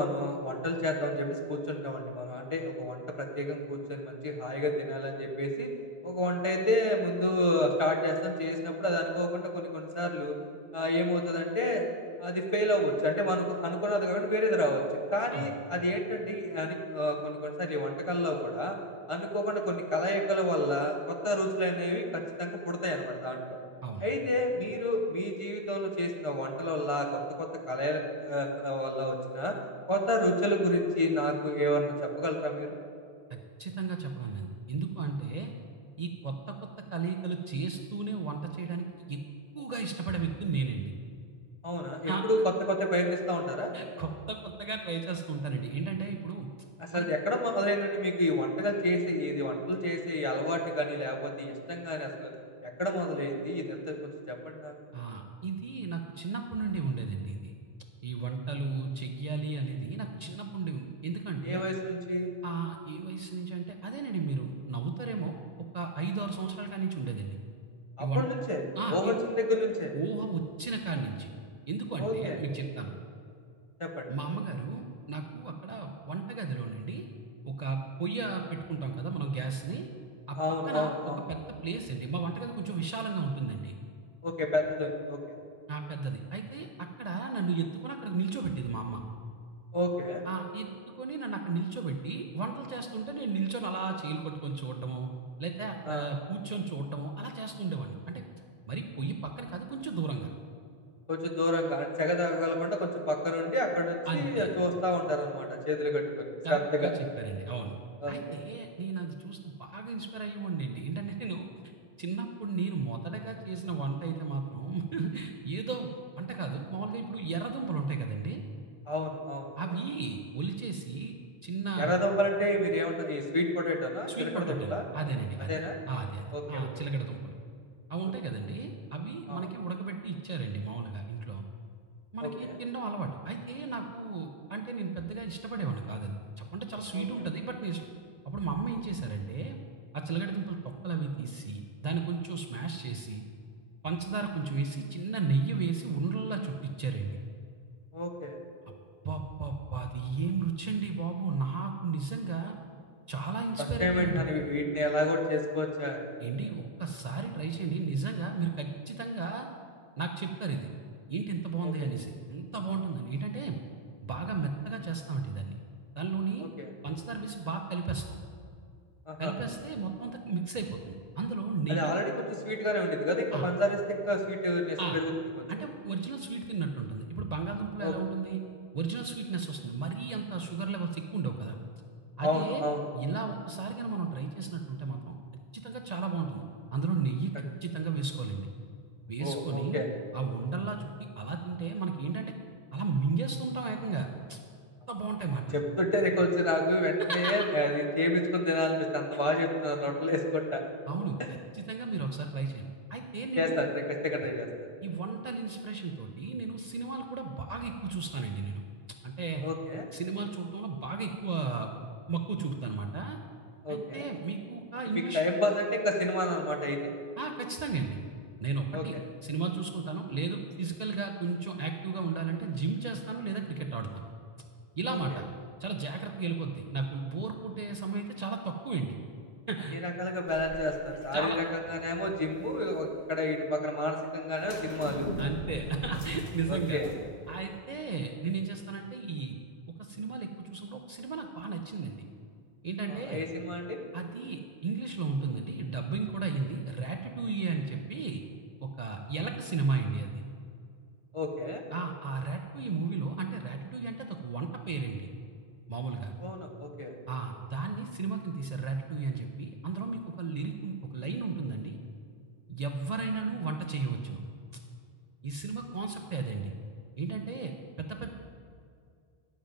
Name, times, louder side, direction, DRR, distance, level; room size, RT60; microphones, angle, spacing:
voice 1, 0.0-5.7 6.0-10.4 10.7-11.8 12.2-14.8 15.1-18.8 19.1-23.6 24.0-29.6 29.9-32.7 41.6-43.7 46.8-52.3 52.6-54.7 61.4-62.4 68.0-68.6 68.9-69.9 72.0-72.4 73.8-74.1 80.4-81.2 84.2-85.2 89.7-90.2 95.9-96.1 101.1-106.9 108.0-108.4 118.9-119.5 121.8-124.9 125.5-125.8 126.3-126.6 129.3-129.5 132.2-132.6 136.9-137.0 147.9-148.4 153.8-156.0 161.6-161.7 166.4-166.7 169.1-169.3 171.7-175.1 175.4-175.5 177.8-177.9 182.2-182.8 189.2-189.9 195.5-200.6 201.2-201.3 203.4-204.5 209.4-209.9 213.6-214.1 214.9-216.9 218.7-218.8 224.9-225.0 229.7-235.1 236.5-236.9 242.9-243.8 251.1-251.6 256.2-256.9, left 1 dB, 35° left, 2 dB, 0.8 m, -30 dB
voice 2, 33.3-35.5 36.0-36.6 36.9-39.2 39.5-40.9 42.1-42.2 43.7-46.5 46.9-47.1 54.9-57.5 58.0-61.7 62.4-65.3 65.7-67.4 68.0-68.2 68.8-69.2 69.9-71.3 71.7-73.0 74.1-77.0 77.4-79.9 80.3-80.4 80.7-81.0 81.3-83.8 85.7-89.0 90.2-90.7 91.0-95.1 95.4-98.2 98.7-100.3 104.1-104.5 106.4-107.8 108.1-111.7 112.0-118.4 119.6-121.1 121.4-122.0 124.1-125.6 125.9-127.3 127.9-131.4 132.1-137.9 138.2-139.6 139.9-143.2 143.8-147.2 148.7-148.8 149.0-152.6 153.1-154.2 156.2-159.5 160.0-160.7 161.1-163.6 164.0-165.6 166.0-166.5 166.8-168.1 169.2-171.9 173.3-173.5 174.8-175.0 175.5-178.4 178.7-181.6 182.2-182.6 182.9-185.2 185.5-186.4 186.7-188.5 189.1-189.8 190.1-190.8 191.2-192.3 192.7-194.4 194.9-195.5 197.0-197.4 199.1-199.2 200.9-201.2 201.5-203.6 204.8-208.6 209.0-209.4 209.9-211.7 212.1-213.2 213.7-215.2 217.2-218.0 218.4-219.0 219.2-224.0 224.8-225.2 225.6-229.0 229.5-229.8 231.1-231.4 235.2-236.8 237.3-239.4 239.8-242.1 242.6-243.2 243.9-248.2 248.6-250.2 251.7-255.1 255.7-256.1 257.1-261.8 262.5-264.2 265.2-266.5 267.0-267.5 267.8-268.1, right 5 dB, 50° right, 4 dB, 0.6 m, -34 dB
sound 1, 230.3-232.8 234.3-237.1 237.5-237.6, left 1 dB, 75° left, 1.6 m, -40 dB
10.5 x 7.3 x 5.1 m, 2.3 s
omnidirectional pair, 1.1 m